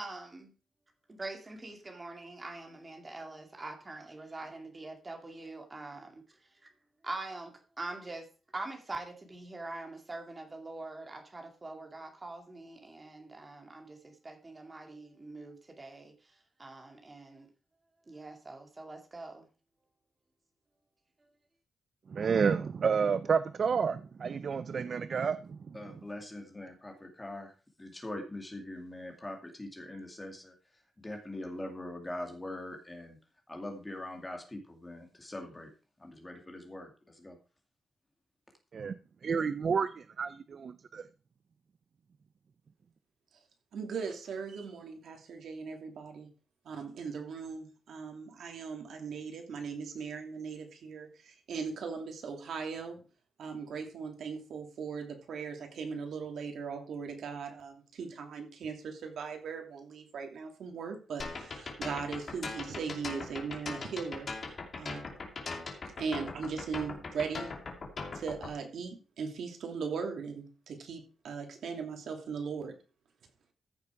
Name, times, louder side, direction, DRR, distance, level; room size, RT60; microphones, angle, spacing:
voice 1, 0.0-0.5 1.1-6.1 7.0-8.2 8.5-17.5 18.1-19.5, right 2 dB, 20° right, 3 dB, 2.3 m, -44 dB
voice 2, 22.1-25.8 38.7-41.1, right 6 dB, 40° right, 14 dB, 0.5 m, -30 dB
voice 3, 25.7-27.5 27.8-33.2 33.5-35.7 36.0-37.4, left 1 dB, 15° left, 3 dB, 2.4 m, -42 dB
voice 4, 43.7-46.3 46.6-53.0 53.4-64.3 64.8-65.1 66.0-67.5 68.1-72.7, right 5 dB, 75° right, 4 dB, 2.9 m, -39 dB
sound 1, 61.2-68.5, left 3 dB, 40° left, 2.7 m, -39 dB
14.5 x 7.2 x 4.8 m, 0.35 s
wide cardioid pair, 180°, 0 cm